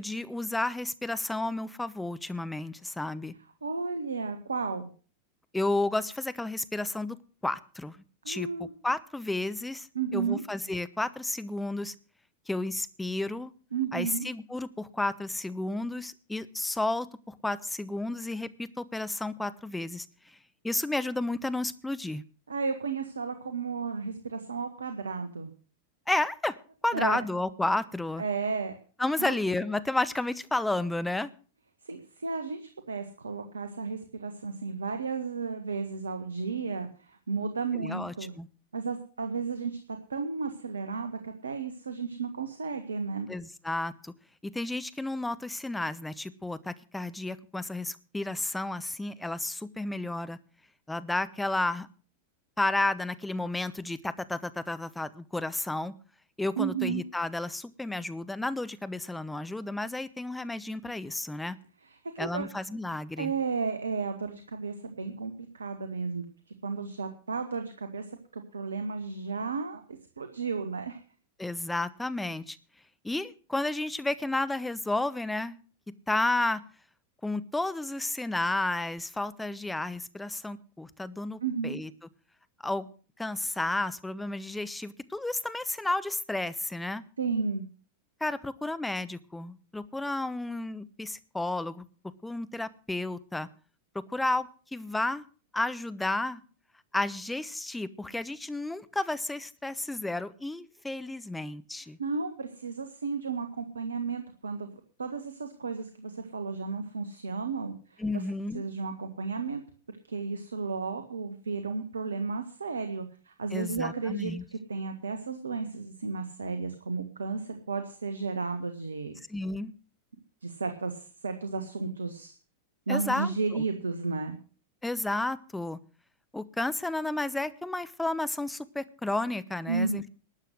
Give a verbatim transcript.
De usar a respiração ao meu favor ultimamente, sabe. Olha, qual? Eu gosto de fazer aquela respiração do quatro, tipo, Ah. quatro vezes eu vou Uhum. fazer quatro segundos que eu inspiro, aí Uhum. seguro por quatro segundos e solto por quatro segundos e repito a operação quatro vezes. Isso me ajuda muito a não explodir. Ah, eu conheço ela como a respiração ao quadrado. É, é, É, quadrado ao quatro, é. estamos Ma ali, matematicamente falando, né. Se se a gente pudesse colocar essa respiração, assim, várias vezes ao dia, muda Seria muito. ótimo. Mas às às vezes a gente está tão acelerada que até isso a gente não consegue, né. Exato. E tem gente que não nota os sinais, né, tipo, taquicardia com essa respiração, assim, ela super melhora. Ela dá aquela parada naquele momento de tá tá tá tá tá tá tá tá do coração. Eu quando estou Uhum. irritada, ela super me ajuda. Na dor de cabeça ela não ajuda, mas aí tem um remedinho pra isso, né. É que a Ela não dor faz milagre. é é, a dor de cabeça é bem complicada mesmo, porque quando já tá a dor de cabeça, é porque o problema já explodiu, né. Exatamente. E quando a gente vê que nada resolve, né, que tá com todos os sinais, falta de ar, respiração curta, dor no Uhum. peito, ao cansaço, problema digestivo, que tudo isso também é sinal de estresse, né. Sim. Cara, procura médico, procura um psicólogo, procura um terapeuta, procura algo que vá ajudar a gestir, porque a gente nunca vai ser estresse zero, infelizmente. Não, precisa sim de um acompanhamento quando todas essas coisas que você falou já não funcionam, você Uhum. precisa de um acompanhamento, porque isso logo vira um problema sério. Às vezes eu acredito que Exatamente. tem até essas doenças, assim, mais sérias, como o câncer pode ser gerado de Sim. de certas certos assuntos não Exato. digeridos, né. Exato. O câncer nada mais é que uma inflamação super crônica, né, as Uhum.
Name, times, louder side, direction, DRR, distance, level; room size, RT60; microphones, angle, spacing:
voice 1, 0.0-3.3 5.5-7.2 7.4-8.0 8.3-8.5 8.8-9.9 10.1-11.9 12.5-13.5 13.9-20.1 20.6-22.2 26.1-26.6 26.8-28.2 29.0-31.3 37.7-38.5 43.3-44.1 44.4-50.4 50.9-51.9 52.6-55.9 56.4-61.6 62.2-63.3 71.4-72.6 73.0-75.6 76.1-76.6 77.2-81.9 82.6-82.9 83.2-87.0 88.2-91.8 92.2-93.5 94.1-95.2 95.5-96.4 96.9-102.0 108.0-108.6 113.5-114.4 119.3-119.7 122.9-123.6 124.8-125.8 126.3-130.1, left 2 dB, 5° left, 15 dB, 1.0 m, -32 dB
voice 2, 3.6-4.9 8.2-8.7 9.9-10.4 13.7-14.3 22.5-25.5 26.9-27.2 28.2-28.8 29.2-29.4 31.8-38.4 38.7-43.3 56.6-57.0 61.9-62.5 63.2-66.2 66.6-68.0 68.3-71.0 81.4-81.8 87.2-87.6 102.0-104.7 105.0-108.2 108.5-109.6 109.9-114.3 114.7-119.1 120.4-122.3 122.9-124.4 129.7-130.0, right 4 dB, 75° right, 7 dB, 1.4 m, -33 dB
12.5 x 8.1 x 7.8 m, 0.39 s
figure-of-eight pair, 90°, 0 cm